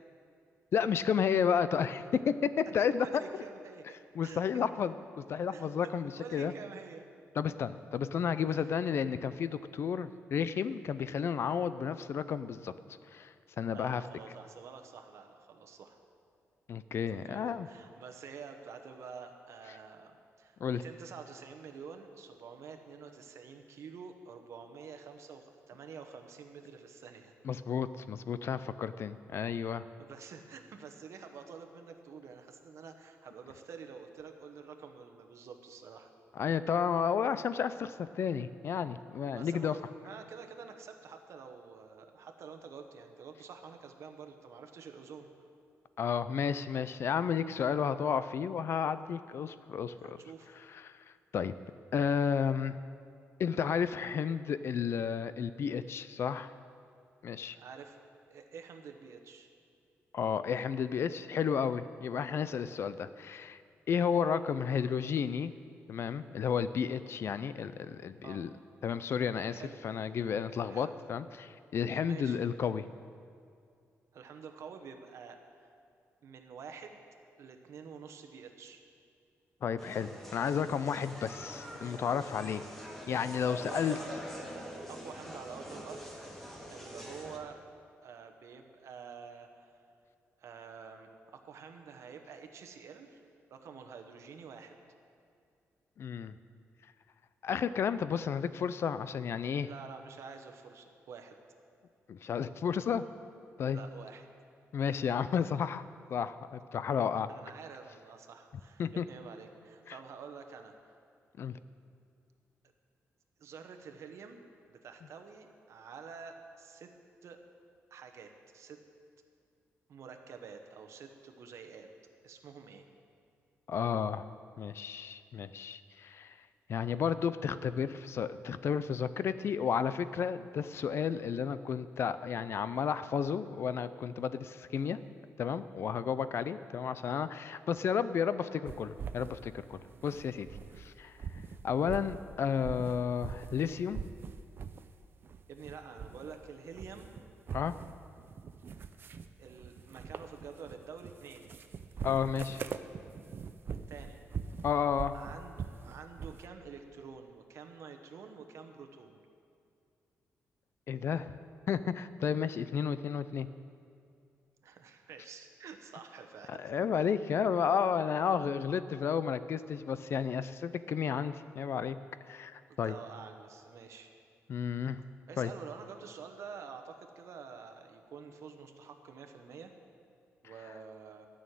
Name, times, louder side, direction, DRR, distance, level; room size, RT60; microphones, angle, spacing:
voice 1, 0.7-3.1 4.2-4.9 5.3-6.5 7.4-12.7 13.1-14.0 16.7-17.7 20.6-20.8 27.4-29.8 36.4-39.7 46.0-50.2 50.8-51.0 51.3-51.5 51.9-52.8 53.4-56.5 57.2-57.6 60.1-63.6 63.9-65.5 65.9-68.5 68.8-72.9 79.6-82.6 83.1-84.0 96.0-96.4 97.4-99.7 102.1-103.1 103.6-103.8 104.7-105.8 106.1-107.3 108.8-109.0 109.9-110.0 111.4-111.6 123.7-124.3 124.6-126.3 126.7-135.0 135.4-140.5 140.8-141.1 141.6-144.0 147.5-147.7 152.0-152.6 154.6-155.1 160.9-161.3 161.7-163.5 166.5-172.0 172.3-173.0 174.5-175.0 175.4-175.5, left 7 dB, 55° left, 14 dB, 0.4 m, -32 dB
voice 2, 2.8-4.7 5.5-7.1 7.4-7.6 8.5-8.7 13.7-16.0 17.1-27.3 30.0-36.1 39.3-45.3 50.0-50.6 57.5-58.0 58.3-59.5 68.2-68.4 69.5-69.7 70.7-70.9 72.0-72.4 74.1-75.7 76.2-77.0 77.4-78.8 83.6-84.0 84.9-86.1 86.7-87.6 88.0-89.8 90.4-93.2 93.5-94.8 99.6-101.4 103.6-104.2 107.3-110.9 113.4-114.4 114.7-116.9 117.2-117.4 117.9-118.8 119.9-121.9 122.2-122.8 145.5-147.1 149.4-151.5 153.9-154.2 155.1-155.6 155.8-159.2 164.6-166.7 172.8-174.1 175.3-179.7 180.4-181.3, right 6 dB, 65° right, 6 dB, 1.1 m, -48 dB
sound 1, 79.8-87.4, equal, 5° left, 1.4 m, -44 dB
sound 2, 138.7-140.9 141.1-143.6 143.9-144.9 145.2-146.4 146.7-156.5, right 6 dB, 45° right, 0.5 m, -43 dB
12.5 x 6.4 x 9.1 m, 2.4 s
wide cardioid pair, 150°, 5 cm